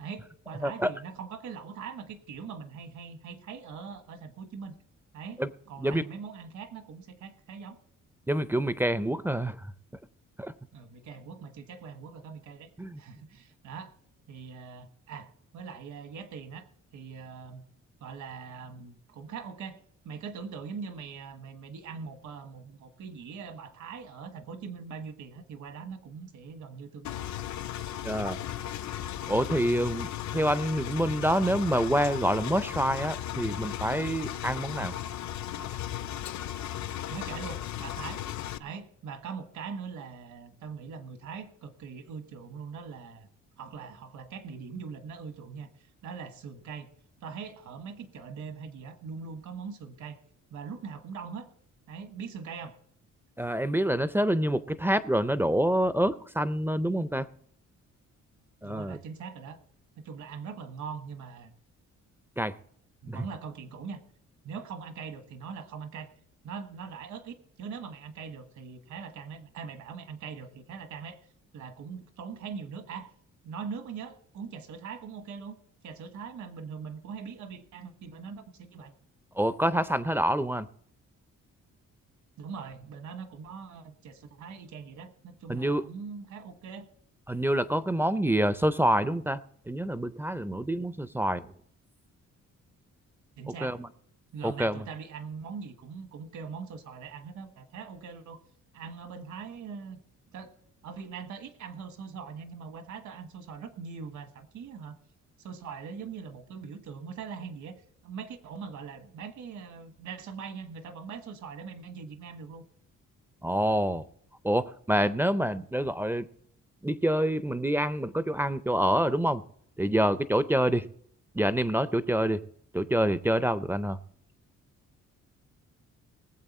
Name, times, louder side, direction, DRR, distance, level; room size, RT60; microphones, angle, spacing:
voice 1, 0.0-4.8 5.1-7.8 10.7-12.7 13.0-13.9 14.3-16.7 16.9-17.7 18.0-19.8 20.0-27.2 37.1-38.2 38.6-43.3 43.6-46.9 47.2-50.2 50.5-51.5 51.9-52.8 58.6-59.6 60.0-61.5 63.0-64.0 64.4-66.1 66.4-71.2 71.5-73.1 73.4-75.6 75.8-78.9 82.4-86.9 93.4-93.8 94.3-98.4 98.7-100.0 100.3-100.5 100.8-105.0 105.4-112.6, right 6 dB, 70° right, 9 dB, 1.4 m, -42 dB
voice 2, 8.3-9.6 10.4-10.5 12.8-13.0 28.0-28.4 29.3-34.9 53.4-57.3 58.6-59.0 62.4-62.5 63.1-63.2 79.4-80.7 85.5-85.8 87.3-89.4 89.7-91.5 93.6-93.9 94.4-94.8 113.4-114.0 114.4-116.3 116.8-119.4 119.8-120.9 121.3-122.4 122.7-124.0, right 1 dB, 10° right, 14 dB, 0.4 m, -27 dB
Engine, 27.0-38.6, left 11 dB, 70° left, 0.6 m, -36 dB
20.0 x 7.7 x 4.2 m, 0.64 s
cardioid pair, 140°, 30 cm